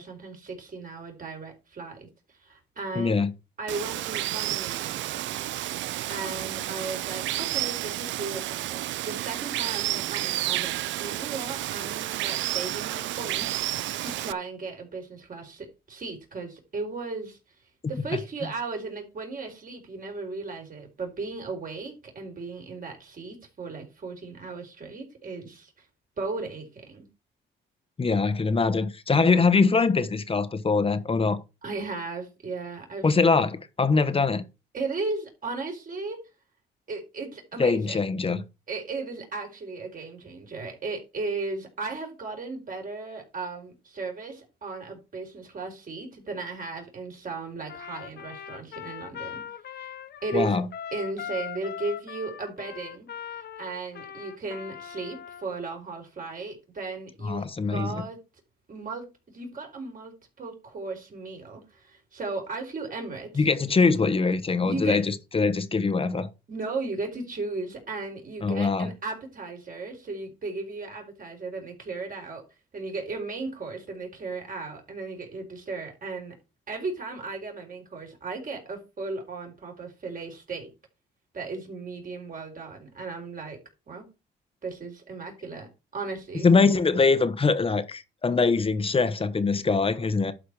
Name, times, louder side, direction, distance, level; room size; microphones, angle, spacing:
voice 1, 0.0-2.1 2.4-3.2 3.6-5.8 6.1-13.6 14.0-17.4 17.9-25.7 26.2-27.1 31.6-33.1 34.7-36.2 36.9-38.0 38.7-49.4 49.8-49.9 50.2-50.6 50.9-58.2 58.7-59.1 59.3-63.4 64.6-65.0 66.5-72.4 72.7-76.3 76.7-80.7 81.3-83.6 83.9-84.1 84.6-86.5, right 3 dB, 45° right, 4.7 m, -36 dB
voice 2, 2.9-3.3 28.0-31.4 33.0-34.4 37.6-38.4 50.3-50.7 57.2-58.0 63.3-66.3 68.4-68.9 86.4-90.3, left 4 dB, 30° left, 1.1 m, -23 dB
Water, 3.7-14.3, right 15 dB, 70° right, 0.4 m, -31 dB
Trumpet, 47.7-55.4, left 8 dB, 55° left, 0.9 m, -40 dB
11.5 x 5.1 x 4.8 m
cardioid pair, 90°, 20 cm